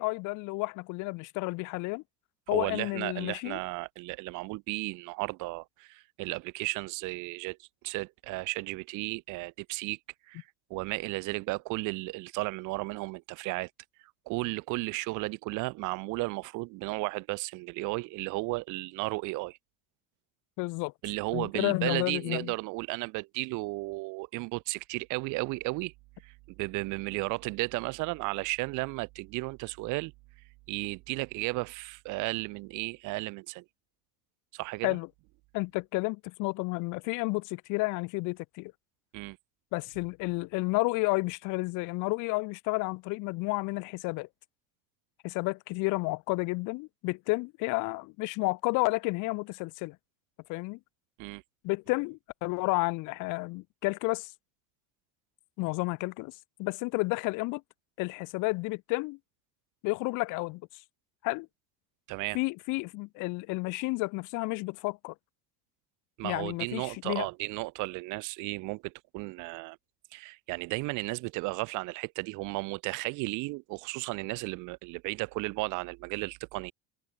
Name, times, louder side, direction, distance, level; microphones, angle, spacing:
voice 1, 0.0-2.0 2.5-3.6 20.6-20.9 21.3-22.5 34.8-35.1 35.5-38.7 39.7-44.3 45.2-50.0 50.5-50.8 51.6-54.3 55.6-57.6 58.0-59.2 59.8-60.6 61.2-61.5 62.3-65.1 66.2-67.3, left 25 dB, 70° left, 3.0 m, -31 dB
voice 2, 2.5-10.0 10.3-10.4 10.7-13.7 14.3-19.6 21.0-25.9 26.2-30.1 30.7-33.6 34.5-35.0 39.1-39.4 51.2-51.4 62.1-62.4 66.2-69.8 70.1-76.7, right 24 dB, 70° right, 3.6 m, -34 dB
supercardioid pair, 115°, 32 cm